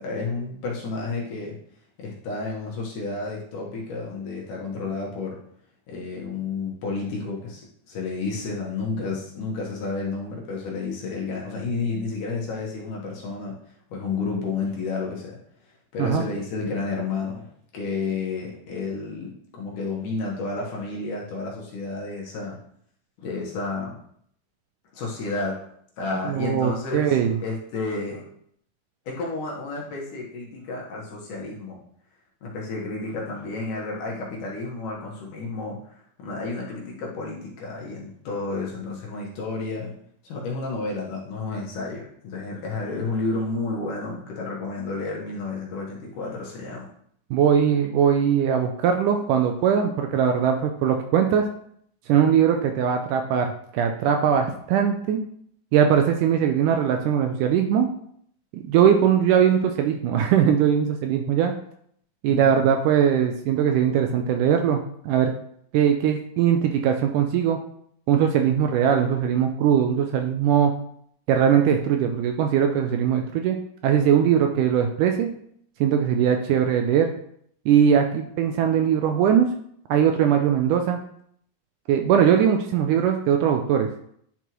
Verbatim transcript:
Es un personaje que está en una sociedad distópica donde está controlada por eh, un político que se, se le dice, o sea, nunca, nunca se sabe el nombre, pero se le dice el gran, o sea, y ni, ni siquiera se sabe si es una persona o es un grupo, una entidad, lo que sea. Pero se Ajá. le dice el gran hermano, que él como que domina toda la familia, toda la sociedad de esa, de esa sociedad. Ah, y Ok. entonces, este, es como una, una especie de crítica al socialismo, una especie de crítica también al, al capitalismo, al consumismo. Una- hay una crítica política ahí en todo eso. Entonces, es una historia, o sea, es una novela, no, no es un ensayo. Entonces, es, es un libro muy bueno que te recomiendo leer. mil novecientos ochenta y cuatro se llama. Voy, voy a buscarlo cuando pueda, porque la verdad, pues por lo que cuentas, son un libro que te va a atrapar, que atrapa bastante. Y al parecer sí me dice que tiene una relación con el socialismo. Yo vi por un, yo ya vi un socialismo, yo vi un socialismo ya. Y la verdad, pues siento que sería interesante leerlo. A ver qué, qué identificación consigo con un socialismo real, un socialismo crudo, un socialismo que realmente destruye, porque yo considero que el socialismo destruye. Así sea un libro que lo exprese, siento que sería chévere de leer. Y aquí pensando en libros buenos, hay otro de Mario Mendoza, que, bueno, yo leí muchísimos libros de otros autores,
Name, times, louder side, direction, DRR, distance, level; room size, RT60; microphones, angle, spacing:
voice 1, 0.0-1.6 2.0-5.4 5.9-13.6 13.9-15.4 15.9-22.6 23.2-23.9 24.9-25.7 26.0-27.2 27.4-28.2 29.1-31.8 32.4-39.9 40.2-46.9 62.3-62.6, left 3 dB, 65° left, -3 dB, 2.6 m, -31 dB
voice 2, 26.3-27.4 47.3-51.5 52.1-55.2 55.7-57.9 58.5-61.5 62.2-64.8 65.1-65.3 65.7-67.6 68.1-70.8 71.3-73.6 73.8-75.3 75.8-77.1 77.7-79.5 79.9-81.0 81.9-83.9, right 8 dB, 85° right, 4 dB, 1.8 m, -20 dB
10.5 x 5.4 x 3.1 m, 0.67 s
omnidirectional pair, 4.3 m